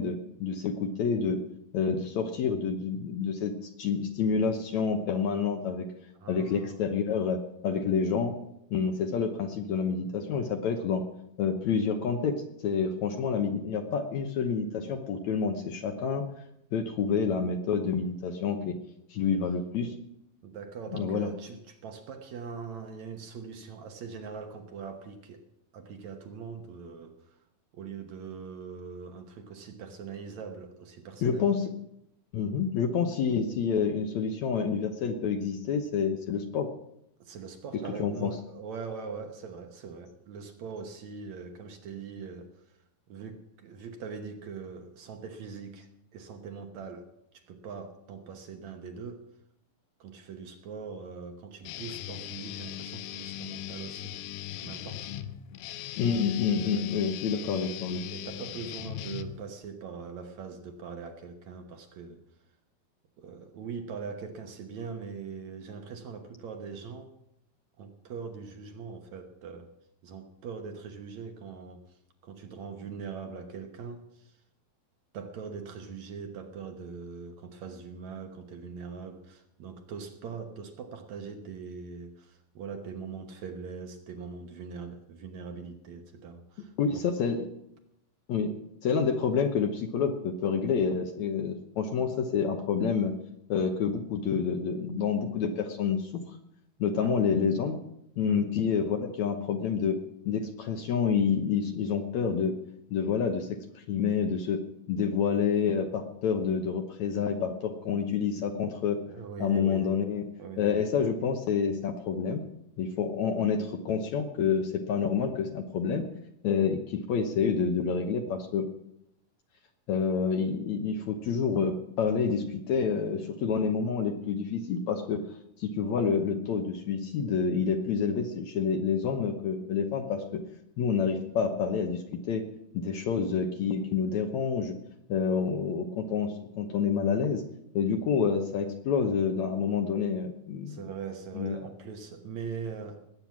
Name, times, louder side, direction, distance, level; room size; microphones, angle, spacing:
voice 1, 0.0-1.4 1.7-3.5 3.8-5.9 6.3-8.3 8.7-11.0 11.4-16.2 16.7-18.8 19.1-20.0 20.9-21.3 31.2-31.7 32.3-36.7 38.0-38.3 56.0-58.0 86.8-87.5 88.3-88.5 88.8-93.1 93.5-96.1 96.8-97.8 98.2-100.0 100.3-102.6 102.9-103.5 103.8-104.6 104.9-109.0 109.4-110.2 110.6-112.4 112.8-116.0 116.4-118.7 119.9-125.2 125.6-130.4 130.8-132.5 132.7-134.7 135.1-137.4 137.7-140.8 141.3-141.6, left 6 dB, 65° left, 1.9 m, -28 dB
voice 2, 6.2-6.8 20.4-25.4 25.7-27.4 27.7-31.5 37.2-42.5 43.1-49.3 50.0-54.2 54.6-55.0 56.0-56.9 58.1-62.2 63.2-67.1 67.8-69.7 70.0-74.4 75.1-87.0 92.0-92.1 96.9-97.2 98.3-98.5 109.1-109.9 110.4-110.8 140.7-143.0, right 5 dB, 65° right, 2.1 m, -42 dB
Guitar, 51.6-59.7, left 12 dB, 90° left, 2.6 m, -39 dB
20.0 x 8.9 x 6.1 m
omnidirectional pair, 4.2 m